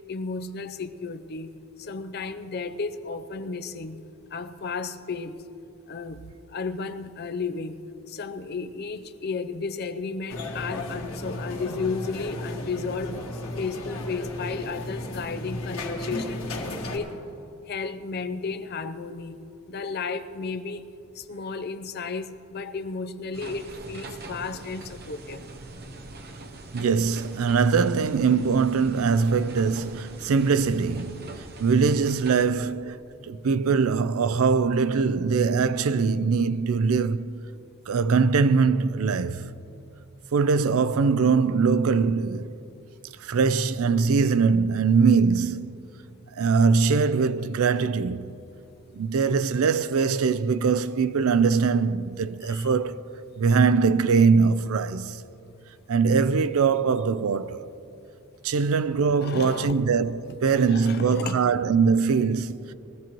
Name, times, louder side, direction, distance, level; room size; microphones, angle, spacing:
voice 1, 0.1-4.0 4.3-5.4 5.9-7.8 8.1-13.3 13.6-16.5 16.8-17.2 17.7-20.8 21.1-25.4 52.4-52.7 58.5-58.6 59.2-59.8 60.5-61.4, left 4 dB, 45° left, 0.6 m, -33 dB
sound 1, 10.3-17.0, left 1 dB, 75° left, 1.9 m, -34 dB
sound 2, 23.3-32.5, right 2 dB, 45° right, 0.8 m, -42 dB
voice 2, 26.7-37.4 37.9-39.5 40.3-42.5 43.2-45.8 46.4-48.4 48.9-55.2 55.9-57.7 58.4-62.7, right 5 dB, 75° right, 0.4 m, -22 dB
21.5 x 14.0 x 3.0 m
head